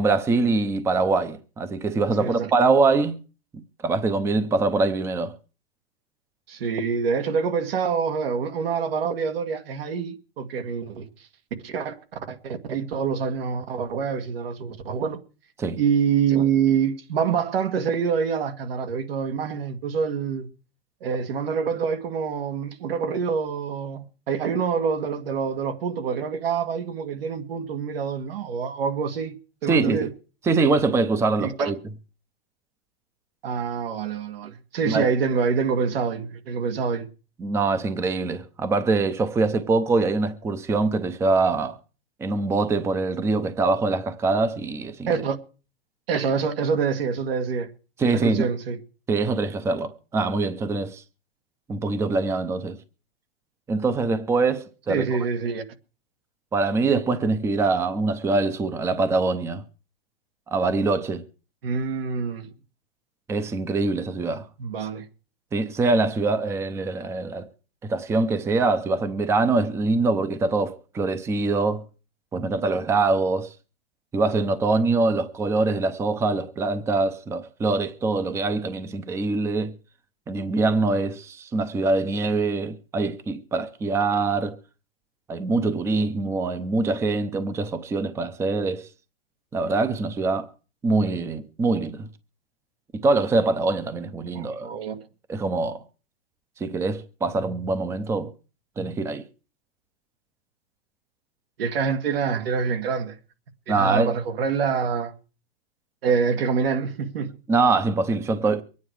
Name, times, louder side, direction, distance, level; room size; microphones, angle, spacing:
voice 1, 0.0-3.2 3.5-5.3 15.6-15.8 29.7-30.1 30.5-31.8 34.9-35.1 37.4-41.8 42.2-45.2 48.0-48.5 49.1-51.0 51.7-52.8 53.7-55.0 56.5-59.6 60.5-61.2 63.3-64.4 65.5-67.4 67.8-71.8 72.3-73.5 74.1-79.7 80.3-84.6 85.3-88.9 89.5-90.5 90.8-92.1 92.9-94.7 95.3-95.8 96.6-98.3 98.8-99.2 103.7-104.1 107.5-108.6, right 3 dB, 10° right, 0.7 m, -24 dB
voice 2, 2.2-2.5 6.5-11.1 11.6-12.0 12.3-15.2 15.8-20.5 21.0-29.3 29.6-30.1 31.4-31.7 33.4-37.1 45.1-45.4 46.1-47.7 48.1-48.8 54.9-55.6 61.6-62.5 64.6-65.1 94.3-95.0 101.6-103.2 103.7-105.1 106.0-107.4, right 6 dB, 75° right, 2.0 m, -26 dB
23.5 x 9.5 x 4.7 m
hypercardioid pair, 150°, 30 cm